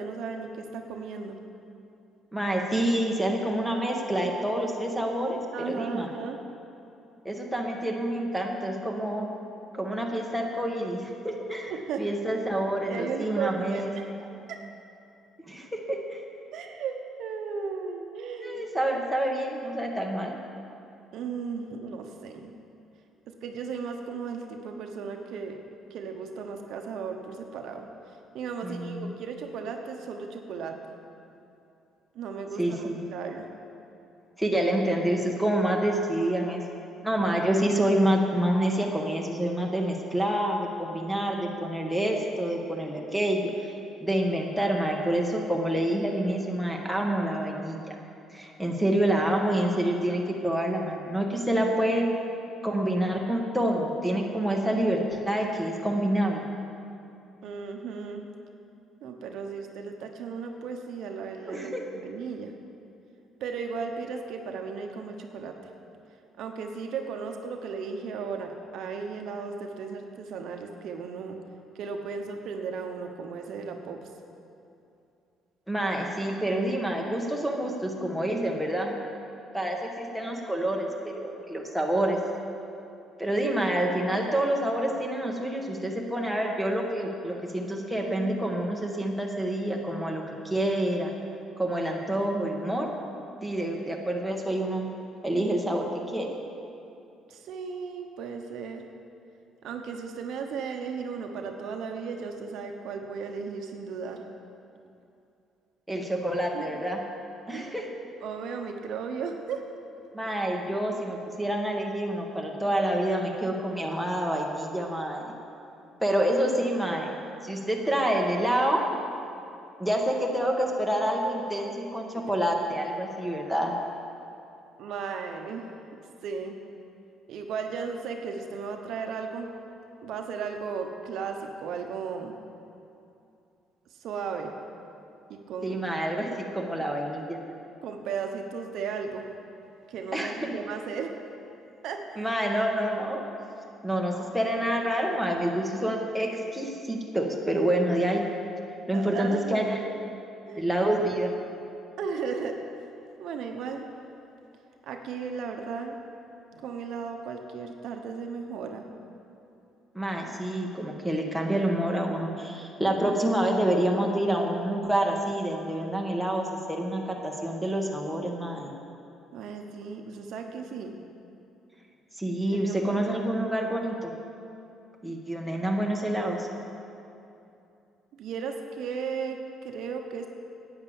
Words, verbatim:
no sabe ni qué está comiendo. Mae, sí, se hace como una mezcla de todos los tres sabores, pero ajá, dima, ajá. Eso también tiene un encanto, es como, como una fiesta arcoíris, fiesta de sabores, así, una mezcla. ¿Sabe, sabe bien? ¿No sabe tan mal? Mm, no sé. Es que yo soy más como el tipo de persona que, que le gusta más cada sabor por separado. Digamos, si yo digo, quiero chocolate, solo chocolate. No me gusta sí, sí. Sí, ya le entendí. Usted es como más decidida en eso. No, ma, yo sí soy más, más necia con eso. Soy más de mezclar, de combinar, de ponerle esto, de ponerle aquello, de inventar, ma. Por eso, como le dije al inicio, ma, amo la vainilla. En serio la amo y en serio tiene que probarla, ma. No es que usted la puede combinar con todo. Tiene como esa libertad de que es combinable. Pero si usted le está echando una poesía a la vainilla. Pero igual, miras que para mí no hay como el chocolate. Aunque sí reconozco lo que le dije ahora, hay helados de fresa artesanales que uno, que lo pueden sorprender a uno, como ese de la Pops. Mae, sí, pero sí, mae, gustos son gustos, como dicen, ¿verdad? Para eso existen los colores, pero, y los sabores. Pero dime, al final todos los sabores tienen los suyos. Si usted se pone a ver, yo lo que, lo que siento es que depende cómo uno se sienta ese día, como a lo que quiera, como el antojo, el humor. Y de, de acuerdo a eso ahí uno elige el sabor que quiere. Sí, puede ser. Aunque si usted me hace elegir uno para toda la vida, ya usted sabe cuál voy a elegir sin dudar. El chocolate, ¿verdad? Obvio, microbio. Mae, yo si me pusieran a elegir uno para toda la vida me quedo con mi amada vainilla, mae. Pero eso sí, mae, si usted trae el helado, ya sé que tengo que esperar algo intenso y con chocolate, algo así, ¿verdad? Mae, sí. Igual ya sé que si usted me va a traer algo, va a ser algo clásico, algo suave. Y con, sí, mae, algo así como la vainilla. Con pedacitos de algo. Que no sé qué va a hacer. Mae, no, no, no. No, no se espera nada raro, mae. Mis gustos son exquisitos, pero bueno, de ahí. Lo importante es que haya helados vida. Bueno, igual. Aquí, la verdad, con helado cualquier tarde se mejora. Mae, sí, como que le cambia el humor a uno. La próxima vez deberíamos ir a un lugar así, de donde vendan helados, hacer una catación de los sabores, mae. ¿Usted sabe que sí? Sí, ¿usted conoce algún lugar bonito? ¿Y donde vendan buenos helados? Vieras que creo que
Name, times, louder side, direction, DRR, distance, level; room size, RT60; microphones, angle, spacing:
voice 1, 0.0-1.4 5.5-6.4 11.7-12.0 12.9-13.8 14.5-14.6 16.5-18.6 21.1-22.5 23.3-25.6 25.9-30.8 32.1-33.5 57.4-58.2 59.0-62.5 63.4-65.6 66.4-71.4 71.7-74.0 88.2-88.5 97.3-98.8 99.6-104.2 106.5-106.8 107.5-107.7 108.2-109.6 124.8-125.7 126.2-126.6 127.3-129.5 130.0-132.4 133.9-134.5 135.3-135.8 137.8-139.3 139.9-141.2 141.8-142.3 148.9-149.6 150.5-150.6 152.0-152.6 153.2-153.9 154.9-156.0 156.5-158.9 169.3-171.0 172.3-172.9 178.2-179.4 179.6-180.3, right 5 dB, 70° right, 4 dB, 1.0 m, -35 dB
voice 2, 2.3-6.1 7.2-9.3 9.7-13.9 15.5-16.2 18.4-20.4 28.6-29.2 32.6-33.0 34.4-36.6 37.0-43.7 44.0-47.9 48.3-52.1 52.6-56.5 61.5-61.8 75.7-78.9 79.5-82.2 83.2-91.1 91.6-92.9 93.4-94.9 95.2-96.3 105.9-107.0 107.5-107.9 110.1-115.3 116.0-117.2 117.4-118.8 119.8-123.7 135.6-137.4 140.1-140.5 142.2-143.2 143.8-148.2 148.9-149.8 150.6-151.3 159.9-168.7 172.2-174.1 175.0-176.5, right 1 dB, ahead, -1 dB, 1.5 m, -27 dB
10.5 x 8.8 x 7.2 m, 2.7 s
cardioid pair, 120°, 0 cm